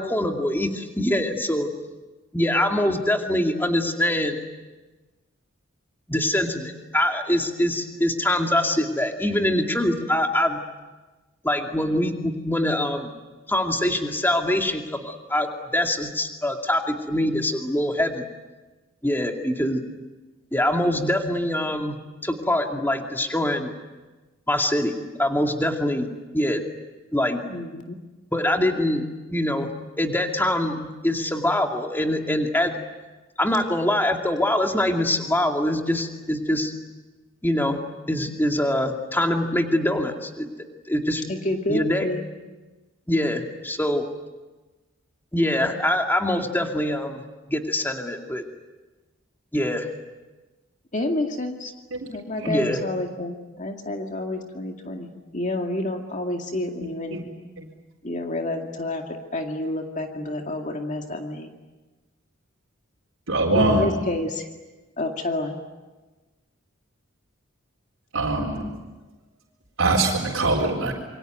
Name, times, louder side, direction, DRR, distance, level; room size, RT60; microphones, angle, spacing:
voice 1, 0.0-1.7 2.3-4.4 6.1-10.6 11.4-13.1 13.5-18.2 19.0-19.8 20.5-23.7 24.5-26.1 26.3-26.6 27.1-27.4 28.3-29.7 30.0-32.7 33.4-36.7 37.4-37.8 38.1-40.5 40.9-41.3 41.7-42.1 43.1-44.1 45.3-47.2 47.5-48.4 49.5-49.9 52.5-52.8, left 1 dB, 10° left, 3 dB, 2.4 m, -24 dB
voice 2, 27.5-28.0 41.3-42.3 50.9-51.7 52.1-57.2 58.0-59.0 59.3-61.5 63.5-64.5 65.0-65.5, left 1 dB, 40° left, 3 dB, 2.2 m, -29 dB
voice 3, 63.3-63.9 68.1-68.7 69.8-70.9, right 2 dB, 80° right, -2 dB, 4.2 m, -22 dB
27.5 x 23.5 x 9.1 m, 1.2 s
head